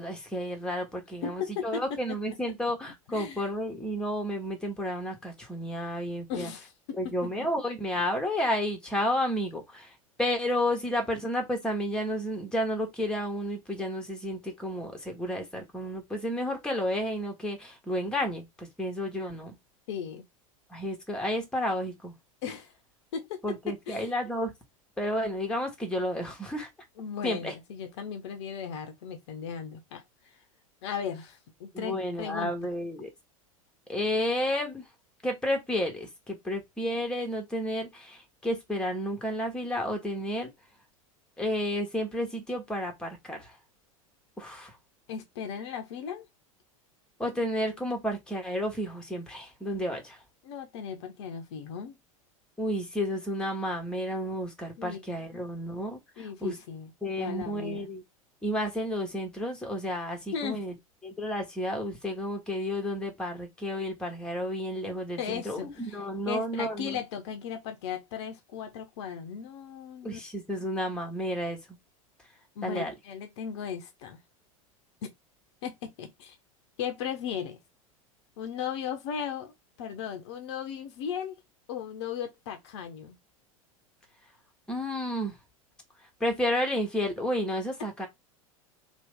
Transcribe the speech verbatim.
Es que es raro porque, digamos, si yo veo que no me siento conforme y no me meten por ahí una cachoneada bien fea, pues yo me voy, me abro y ahí, chao, amigo. Pero si la persona pues también ya no, se- ya no lo quiere a uno y pues ya no se siente como segura de estar con uno, pues es mejor que lo deje y no que lo engañe, pues pienso yo, ¿no? Sí. Ahí es, que- ahí es paradójico, porque es que hay las dos. Pero bueno, digamos que yo lo dejo, Bueno, siempre. sí, yo también prefiero dejar que me estén dejando. Ah, a ver, tre- Bueno, a pregunta. ver. Eh, ¿qué prefieres? ¿Qué prefieres no tener que esperar nunca en la fila o tener eh, siempre sitio para aparcar? ¿Esperar en la fila? O tener como parqueadero fijo siempre, donde vaya. No tener parqueadero fijo. Uy, si eso es una mamera, uno buscar Sí, parqueadero, ¿no? sí, sí, sí, Usted toda la vida. muere. Y más en los centros, o sea, así como en el centro de la ciudad, usted como que dio donde parqueo y el parqueadero bien lejos del centro. Eso. Uy, no, no, Extra no, aquí no. le toca que ir a parquear tres, cuatro cuadras. No, Uy, no. esto es una mamera eso. Dale, Bueno, dale. yo le tengo esta. ¿Qué prefieres? ¿Un novio feo? Perdón, ¿un novio infiel o un novio tacaño? Mm, prefiero el infiel. Uy, no, eso está acá.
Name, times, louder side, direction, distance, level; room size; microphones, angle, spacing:
voice 1, 0.0-6.5 7.0-19.6 20.7-22.1 23.4-24.5 25.0-26.7 27.2-27.5 31.7-33.1 33.9-34.8 35.2-40.5 41.4-43.5 44.4-44.8 47.2-50.2 52.6-56.6 57.0-58.0 58.4-60.7 61.0-67.0 70.0-71.6 72.6-72.9 84.7-85.4 86.2-88.1, equal, 5° left, 1.0 m, -31 dB
voice 2, 1.2-2.2 3.1-3.5 6.3-7.5 19.9-20.2 22.4-22.7 23.1-24.1 27.0-30.0 30.8-32.5 45.1-46.3 50.4-51.9 54.8-55.0 55.3-55.4 56.2-56.9 57.2-57.9 60.3-60.6 65.2-70.2 72.6-74.2 75.0-75.1 75.6-76.4 76.8-77.6 78.4-81.4 81.7-83.2, left 7 dB, 50° left, 0.8 m, -36 dB
2.9 x 2.4 x 3.6 m
figure-of-eight pair, 85°, 18 cm